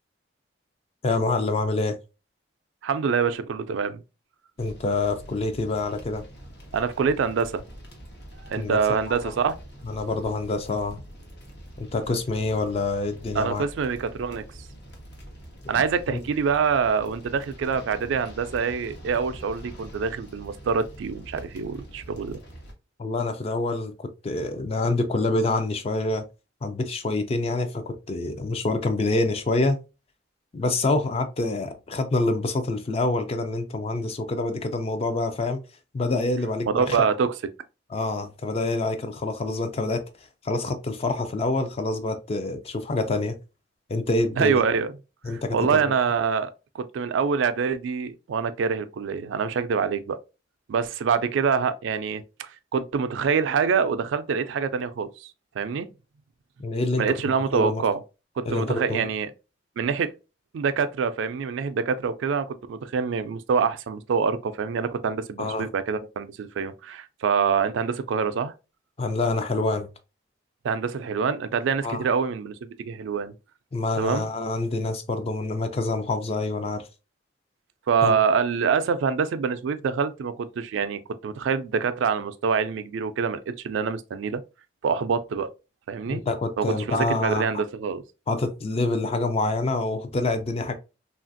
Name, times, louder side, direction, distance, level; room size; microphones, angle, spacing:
voice 1, 1.0-2.0 4.6-6.2 8.6-8.8 9.1-9.4 9.8-11.0 11.8-13.6 15.7-15.8 16.1-16.2 23.0-26.2 26.6-29.8 30.5-35.6 35.9-37.0 37.9-40.0 40.4-43.4 43.9-44.6 45.2-45.8 56.6-57.1 57.5-57.8 58.5-59.1 65.4-65.7 69.0-69.9 71.8-72.1 73.7-76.9 78.0-78.1 86.1-87.4 88.3-90.7, left 2 dB, 30° left, 0.4 m, -26 dB
voice 2, 2.8-4.0 6.7-7.6 8.4-9.6 13.4-14.4 15.7-22.4 36.7-37.3 44.4-44.9 45.3-50.2 50.7-55.3 55.6-55.9 57.0-58.0 58.4-59.3 59.8-60.1 60.5-68.5 70.6-72.5 72.8-73.3 74.0-74.2 77.9-84.4 84.8-85.5 85.9-86.2 86.6-88.0, right 6 dB, 80° right, 0.3 m, -25 dB
sound 1, 4.6-22.7, equal, 65° left, 0.9 m, -44 dB
3.2 x 2.4 x 2.5 m
head